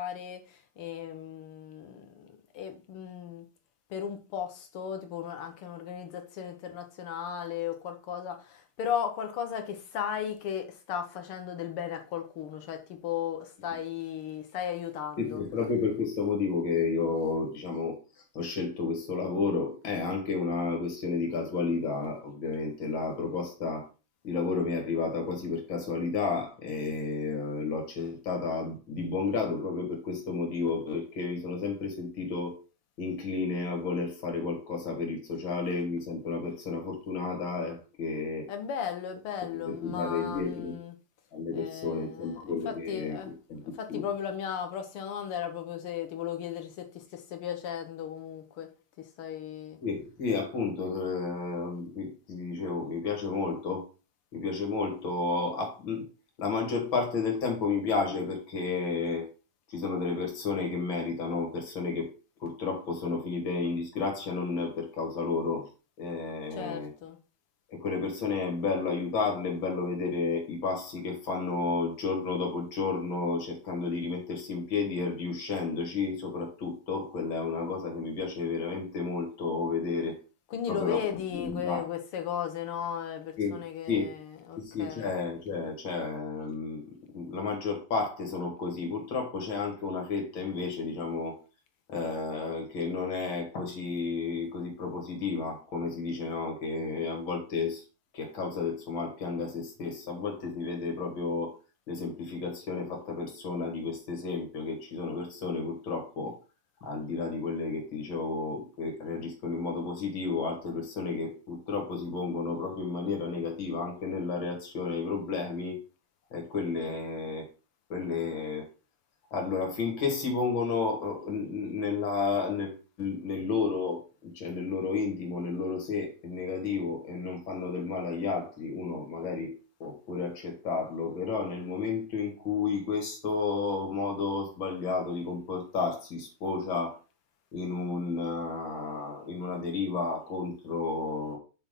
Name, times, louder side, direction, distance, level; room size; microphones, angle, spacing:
voice 1, 0.0-3.5 3.9-15.4 38.5-41.0 41.5-43.4 43.6-49.8 66.5-67.2 80.5-85.2, left 9 dB, 80° left, 2.0 m, -36 dB
voice 2, 15.2-18.0 18.3-23.9 24.2-32.5 33.0-38.5 39.4-40.8 41.3-43.2 43.5-44.1 49.8-53.9 54.3-56.0 56.4-59.3 59.7-62.1 62.4-65.7 66.0-66.9 67.7-80.2 80.7-81.0 81.4-81.8 83.4-84.1 84.6-86.9 87.1-91.4 91.9-97.8 98.1-101.5 101.9-106.4 106.8-115.8 116.3-117.5 117.9-118.7 119.3-129.5 129.8-137.0 137.5-141.4, left 4 dB, 65° left, 2.7 m, -32 dB
5.9 x 4.1 x 5.2 m
omnidirectional pair, 2.4 m